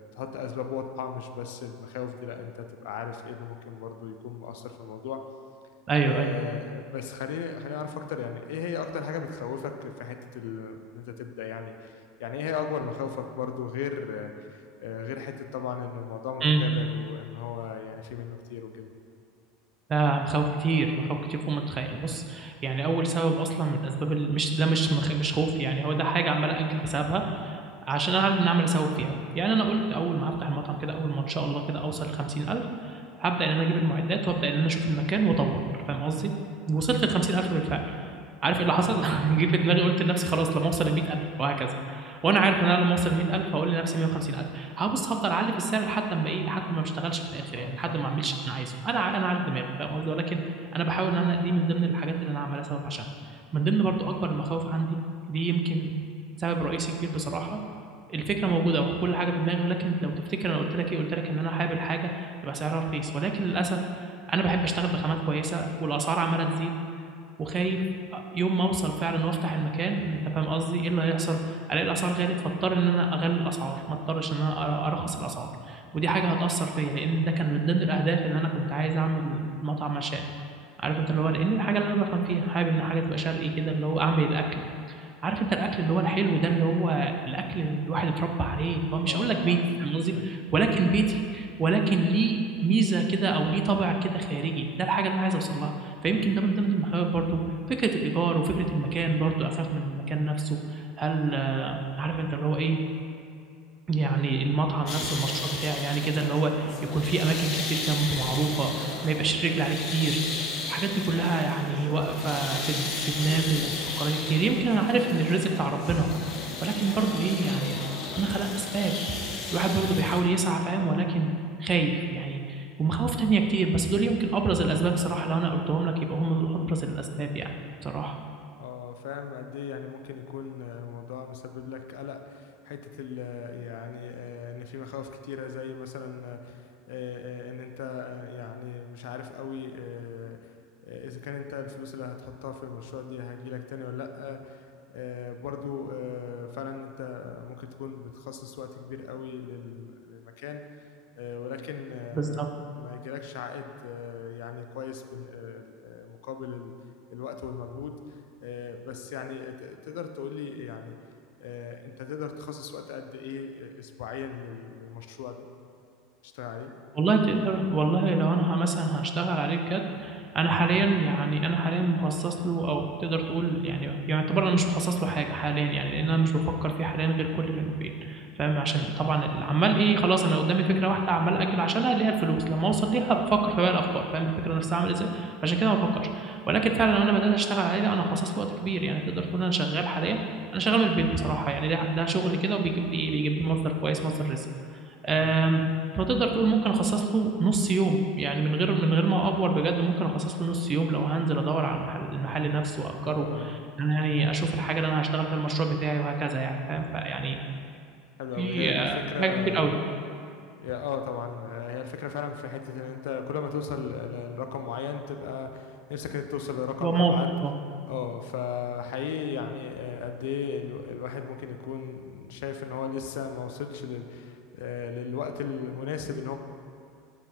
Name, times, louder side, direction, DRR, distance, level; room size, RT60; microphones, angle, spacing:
voice 1, 0.1-5.2 6.0-11.9 12.2-18.9 38.5-39.0 47.6-48.1 58.1-58.3 89.0-89.6 90.1-90.3 96.1-96.3 104.8-105.1 120.7-121.1 128.6-140.4 140.8-144.6 144.9-150.6 151.2-152.4 152.7-156.7 157.1-157.9 158.4-160.9 161.4-165.5 166.2-166.7 195.1-195.4 203.0-203.6 204.1-204.2 208.2-209.7 210.6-217.3 217.8-226.3, left 8 dB, 85° left, 7 dB, 0.5 m, -36 dB
voice 2, 5.9-6.3 16.4-16.6 19.9-36.3 36.7-38.1 38.4-50.4 50.7-53.1 53.5-55.0 55.3-55.9 56.4-57.6 58.1-66.7 67.4-67.8 68.1-72.4 72.6-80.3 80.8-84.7 85.0-97.4 97.7-102.8 103.9-116.1 116.6-117.8 118.2-119.0 119.2-121.3 121.6-127.5 127.8-128.2 152.1-152.5 167.0-190.2 190.5-194.5 195.0-195.6 195.9-207.4 208.4-209.7 216.8-217.1 217.4-217.5, right 3 dB, 25° right, 4 dB, 0.5 m, -26 dB
sound 1, 104.9-120.2, left 4 dB, 40° left, 0.7 m, -34 dB
7.7 x 4.1 x 4.4 m, 2.3 s
supercardioid pair, 150°, 0 cm